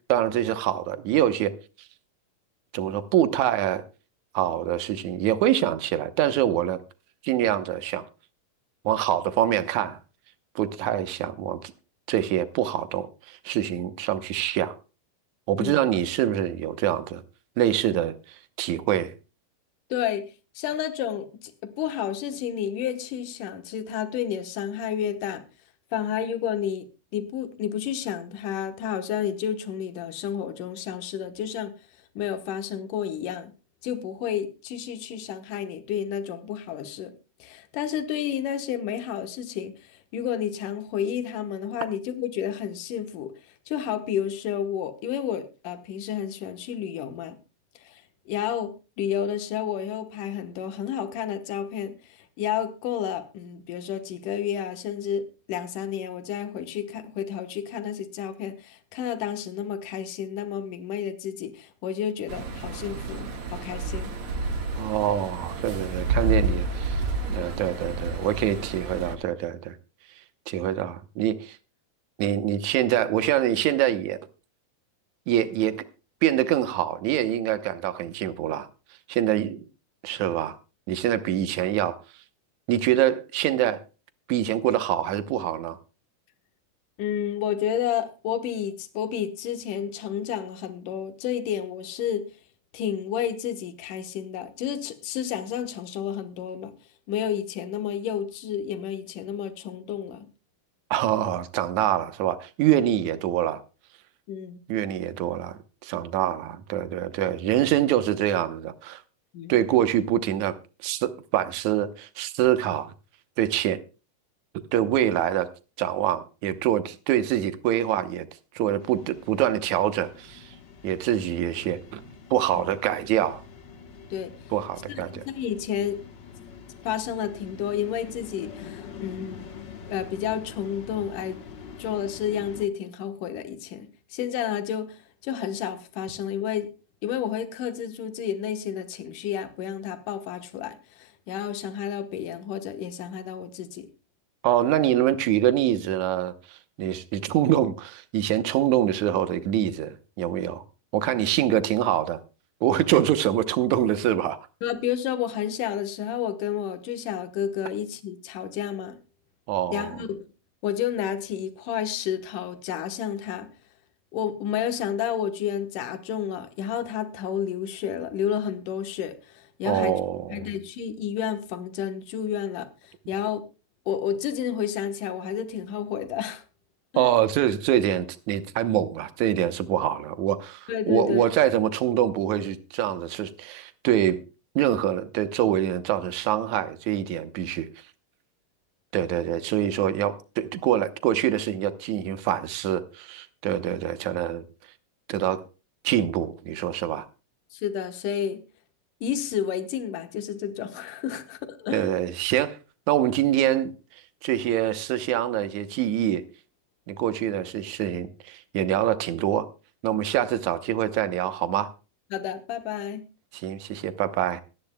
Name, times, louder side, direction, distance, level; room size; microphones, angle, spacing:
voice 1, 0.1-1.5 2.7-3.8 4.3-6.8 7.2-8.0 8.9-10.0 10.6-11.6 12.1-14.8 15.5-17.2 17.6-19.1 64.8-67.0 67.3-69.8 70.5-71.6 72.2-74.2 75.3-75.8 76.2-78.7 79.1-79.6 80.0-80.6 80.9-82.0 82.7-83.8 84.3-85.8 100.9-103.6 104.7-109.0 109.5-110.6 110.8-112.9 113.4-113.8 114.7-115.5 115.8-118.3 118.5-120.5 120.8-122.0 122.3-123.4 124.5-125.2 144.4-150.6 150.9-152.2 152.6-154.4 159.5-159.9 169.7-170.4 177.0-184.2 184.6-187.7 188.9-194.4 195.1-195.4 195.8-197.1 201.7-202.6 202.9-203.7 204.2-206.2 206.9-209.5 209.8-211.7 213.3-214.4, right 12 dB, 70° right, 2.2 m, -25 dB
voice 2, 19.9-20.2 20.6-25.4 25.9-26.9 27.1-31.7 32.2-33.5 33.8-37.1 37.4-43.3 43.7-47.4 47.8-64.1 87.0-92.3 92.7-96.7 97.1-100.3 104.3-104.6 109.3-109.6 124.1-124.3 124.9-126.0 126.8-129.5 129.9-131.4 131.8-136.7 137.0-143.9 154.6-159.0 159.7-160.3 160.6-163.5 164.1-169.9 170.3-173.4 173.9-176.4 176.9-177.1 180.7-181.2 197.5-198.4 199.0-201.9 212.1-213.0, left 9 dB, 75° left, 2.7 m, -30 dB
sound 1, 62.3-69.2, right 3 dB, 50° right, 2.1 m, -29 dB
sound 2, 118.8-132.7, left 6 dB, 60° left, 1.2 m, -44 dB
24.0 x 10.5 x 2.2 m
omnidirectional pair, 3.9 m